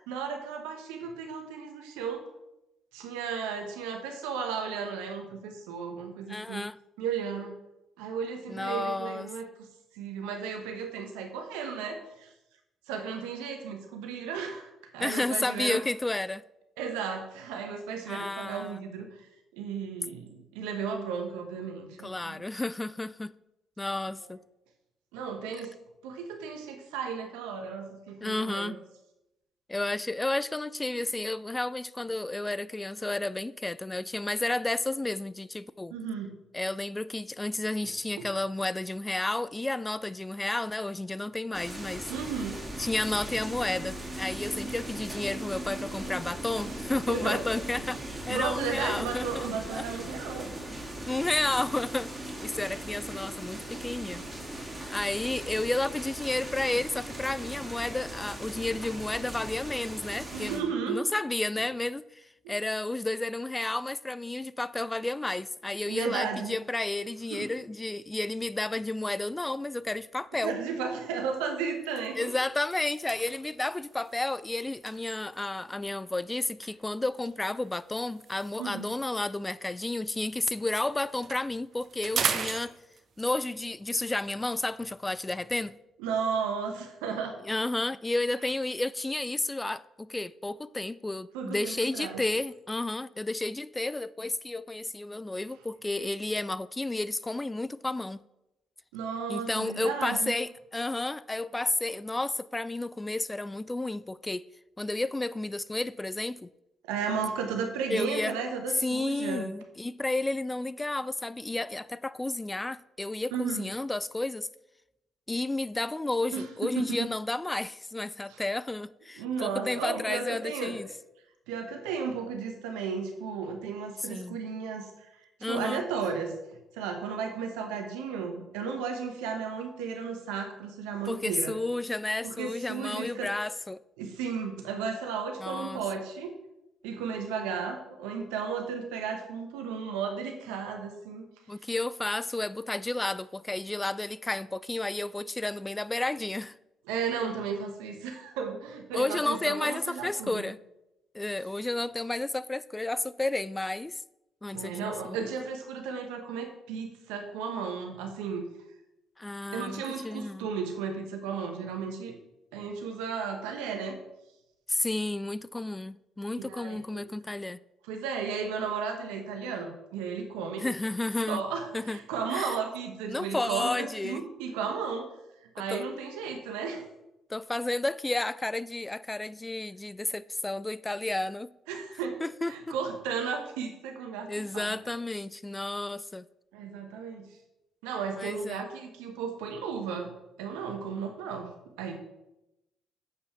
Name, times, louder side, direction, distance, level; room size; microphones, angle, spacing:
voice 1, 0.1-2.2 2.9-6.6 7.0-7.6 8.0-9.5 9.9-12.3 12.9-15.8 16.8-19.3 19.5-22.4 25.1-25.7 26.0-28.8 30.9-31.1 35.9-36.3 38.2-38.3 42.1-42.6 46.6-46.7 47.1-47.4 48.3-50.5 60.3-61.1 65.8-66.6 67.3-67.5 70.4-72.3 78.6-78.9 86.0-87.4 91.3-92.2 98.9-100.3 106.9-109.5 113.3-113.6 116.3-117.1 118.3-118.4 119.2-120.7 121.5-125.1 125.5-126.3 126.7-131.5 132.2-133.3 134.0-136.3 136.8-141.2 146.9-150.4 154.5-158.5 159.5-162.1 162.5-164.0 166.5-167.0 167.8-170.6 171.3-175.1 175.5-176.8 181.7-182.2 182.5-184.7 186.5-187.3 187.8-190.1 190.4-191.5 191.8-191.9, right 6 dB, 80° right, 1.2 m, -34 dB
voice 2, 6.3-6.8 8.5-9.3 15.0-16.4 18.1-18.8 22.0-23.4 23.8-24.4 28.2-28.8 29.7-35.9 36.5-42.1 42.8-48.0 48.3-49.8 51.1-54.2 54.6-70.5 72.2-82.8 83.2-85.7 87.4-98.2 99.3-104.5 104.8-106.5 107.9-108.3 108.8-114.5 115.3-120.9 124.0-124.4 125.4-125.8 131.1-133.8 135.4-135.8 141.5-146.5 148.9-150.6 151.1-154.0 154.4-155.2 159.2-160.5 164.7-167.6 170.6-171.4 171.7-172.0 172.3-172.5 173.1-174.2 175.7-175.9 177.3-181.5 182.2-182.8 184.3-186.3 188.1-188.6, left 2 dB, 20° left, 0.4 m, -32 dB
sound 1, 41.5-60.6, right 1 dB, 15° right, 3.0 m, -39 dB
sound 2, 70.7-70.9 71.3-71.5 71.8-75.8 76.6-80.2 80.5-83.3, right 7 dB, 55° right, 0.8 m, -38 dB
7.9 x 5.5 x 5.8 m
hypercardioid pair, 50°, 0 cm